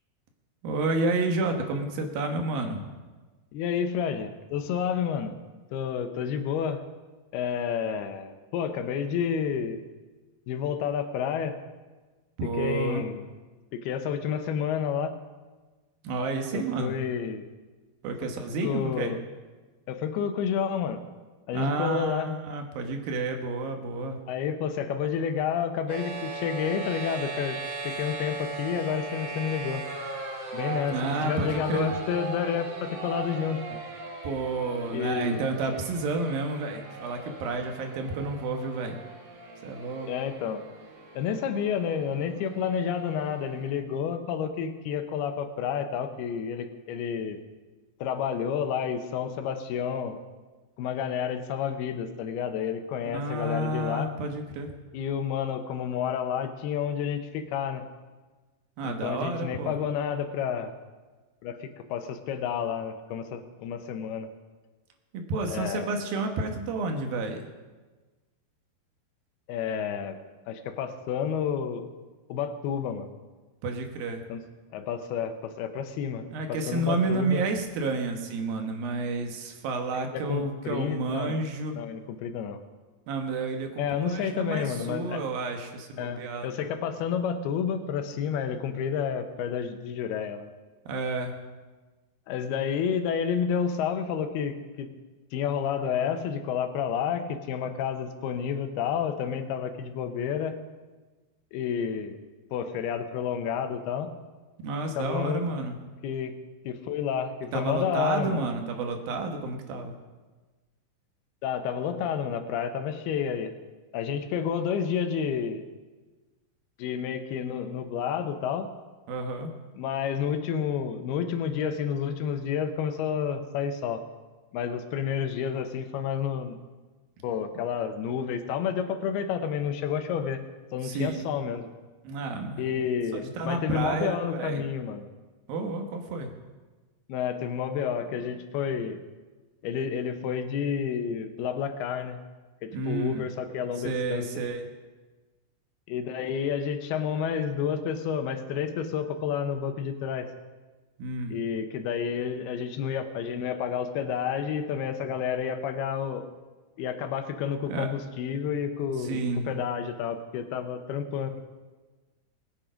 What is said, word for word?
Oi, e aí, Jota, como que você tá, meu mano? E aí, Fred? Tô suave, mano. Tô, tô de boa. É... Pô, acabei de, de voltar da praia. Fiquei, Pô, em- Fiquei essa última semana lá. ó, aí sim, Eu mano. fui Foi o quê, sozinho? Com quem? com, eu fui com, com o João, mano. A gente colou lá. Ah, pode crer, boa, boa. Aí, pô, você acabou de ligar, eu acabei de... Cheguei, tá ligado? Que- Fiquei um tempo aqui, agora você, você me ligou. Bem nessa. Se Ah, tivesse pode ligado antes, crer. eu daria pra ter colado junto, cara. Pô, né, então E... eu tava precisando mesmo, velho. Te falar que praia já faz tempo que eu não vou, viu, velho? Você é É, louco. então. Eu nem sabia, né? Eu nem tinha planejado nada. Ele me ligou, falou que, que ia colar pra praia e tal, que ele, ele trabalhou lá em São Sebastião com uma galera de salva-vidas, tá ligado? Aí ele conhece a galera de lá Ah, pode crer. e o mano, como mora lá, tinha onde a gente ficar, né? Ah, Então da a gente hora, nem pô. pagou nada pra, pra, ficar, pra se hospedar lá, né? Ficamos essa- uma semana. E, pô, São É, Sebastião é perto de onde, velho? é, acho que é passando Ubatuba, mano. Pode crer. Então, é, passa, é, passa- é pra cima, É que esse passando nome não me Ubatuba. é estranho, assim, mano, mas É falar Ilha que eu, que eu Comprida. Não, manjo. não, Ilha Comprida não. Não, mas a Ilha É, eu não Comprida eu sei acho que é também, mais mano, mas sul, é, eu acho, se é, eu sei bobear. que é passando Ubatuba pra cima, a Ilha Comprida é perto da- de Jureia lá. É. Mas daí, daí ele me deu um salve e falou que, que tinha rolado essa de colar pra lá, que tinha uma casa disponível e tal. Eu também tava aqui de bobeira e, pô, feriado prolongado e tal. Nossa, da hora, Acabou mano. que, que fui lá. E E foi tava mó da hora, lotado, mano. mano? Tava lotado? Como que tava? Tá, tava lotado, mano. A praia tava cheia aí. A gente pegou dois dias de, de meio que nu- nublado e tal, Aham. mas no último, no último dia, assim, nos últimos dias começou a sair sol. Mas os primeiros dias, assim, foi mais no, pô, aquelas nuvens e tal, mas deu pra aproveitar também, não chegou a chover, só não tinha sol Sim. mesmo. Ah, mano. Só de E, estar mas na teve mó B O praia, no velho. caminho, mano. Ô, ô, qual foi? Né, teve mó B O, que a gente foi, ele, ele foi de BlaBlaCar, né? Que é tipo Uber, Hum, só que é longa sei, distância. sei. E daí a gente chamou mais duas pessoas, mais três pessoas pra colar no banco de trás. Hum. E que daí a gente não ia, a gente não ia pagar hospedagem e também essa galera ia pagar o, ia acabar ficando com o É, combustível e com, e com o sim. pedágio e tal, porque tava trampando.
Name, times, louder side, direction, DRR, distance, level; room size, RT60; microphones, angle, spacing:
voice 1, 0.6-2.8 12.4-13.0 16.0-17.0 18.0-19.1 21.5-24.2 30.9-31.9 34.2-39.0 39.6-40.1 53.1-54.8 58.8-59.8 65.1-67.4 73.6-74.2 76.3-81.8 83.1-86.7 90.9-91.3 104.6-105.8 107.5-110.0 119.1-119.5 130.8-131.2 132.0-132.8 133.1-134.7 135.5-136.3 142.7-143.3 143.8-144.6 151.0-151.4 157.7-157.9 159.0-159.5, right 3 dB, 70° right, 4 dB, 2.9 m, -30 dB
voice 2, 3.5-5.3 5.7-6.8 7.3-9.8 10.5-11.6 12.5-13.2 13.7-15.2 16.5-17.5 18.6-19.2 19.9-21.0 21.5-22.3 24.3-27.6 27.8-29.8 30.5-33.8 34.9-35.5 40.1-40.6 41.2-47.4 48.0-50.2 50.8-54.1 54.9-57.8 58.8-60.7 61.4-64.3 65.5-65.9 69.5-70.2 70.5-71.9 72.3-73.1 74.3-74.4 74.7-77.4 79.9-81.4 81.7-82.6 83.8-85.2 86.0-90.5 92.3-94.9 95.3-100.6 101.5-102.2 102.5-104.1 105.0-105.4 106.0-106.3 106.6-108.5 111.4-113.5 113.9-115.6 116.8-118.7 119.8-124.0 124.5-126.6 127.2-130.4 130.7-131.7 132.6-135.1 137.1-139.0 139.6-142.2 142.6-144.3 145.9-150.3 151.3-156.3 156.8-161.4, left 7 dB, 80° left, 8 dB, 2.9 m, -30 dB
sound 1, 25.9-43.7, right 3 dB, 40° right, 2.2 m, -39 dB
20.5 x 8.6 x 5.1 m, 1.3 s
omnidirectional pair, 4.5 m